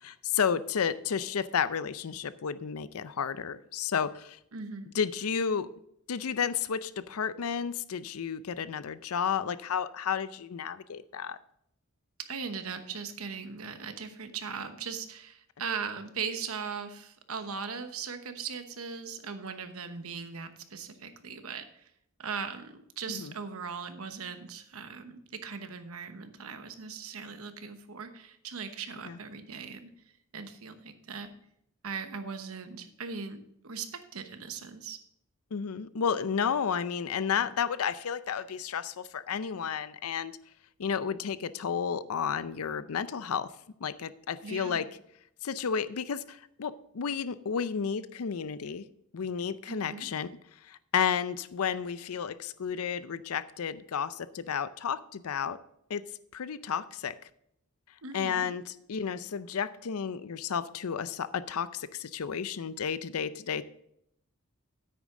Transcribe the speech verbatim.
So to to shift that relationship would make it harder. So hmm did you did you then switch departments? Did you get another job? Like how how did you navigate that? I ended up just getting a, a different job, just uh, based off a lot of circumstances, and one of them being that specifically. But um, just hmm overall, it wasn't um, the kind of environment that I was necessarily looking for to like show up Yeah. every day and and feel like that I I wasn't. I mean, respected in a sense. hmm Well, no, I mean, and that that would I feel like that would be stressful for anyone, and you know, it would take a toll on your mental health. Like I, I feel Yeah. like situate because well, we we need community, we need hmm connection, and when we feel excluded, rejected, gossiped about, talked about, it's pretty toxic. hmm And you know, subjecting yourself to a, so- a toxic situation day to day to day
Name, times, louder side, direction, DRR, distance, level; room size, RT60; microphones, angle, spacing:
voice 1, 0.0-4.4 4.9-5.7 6.1-11.4 23.1-23.3 29.0-29.2 35.5-40.3 40.8-43.5 43.8-44.9 45.4-48.8 49.1-50.3 50.6-55.6 55.9-56.0 56.3-57.1 58.1-63.6, left 7 dB, 90° left, 15 dB, 0.5 m, -32 dB
voice 2, 4.5-4.9 12.2-21.9 22.2-29.9 30.3-31.3 31.8-35.0 44.4-44.8 49.7-50.1 58.0-58.5, right 5 dB, 80° right, 8 dB, 1.0 m, -39 dB
9.5 x 9.2 x 3.7 m, 0.74 s
head